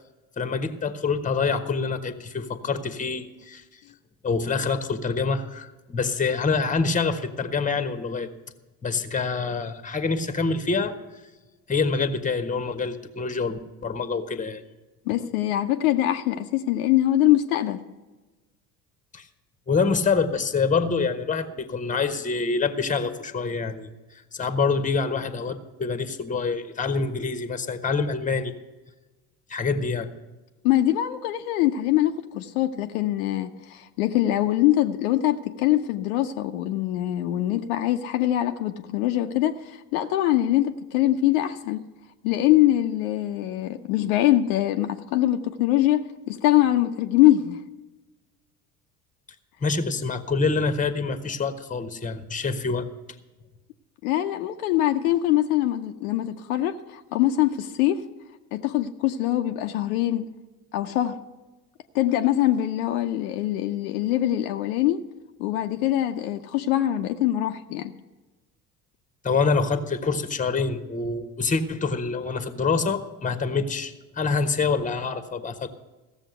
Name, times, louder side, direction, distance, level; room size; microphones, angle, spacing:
voice 1, 0.4-3.6 4.2-8.3 8.8-10.9 11.7-14.6 19.1-19.3 19.7-28.5 29.5-30.1 49.6-52.9 69.2-75.7, left 4 dB, 15° left, 1.2 m, -26 dB
voice 2, 15.1-17.8 30.6-41.9 42.2-47.6 54.0-58.0 58.5-60.3 60.7-61.2 61.9-65.0 65.4-67.9, left 13 dB, 65° left, 0.8 m, -23 dB
15.5 x 7.1 x 6.8 m
hypercardioid pair, 65°, 46 cm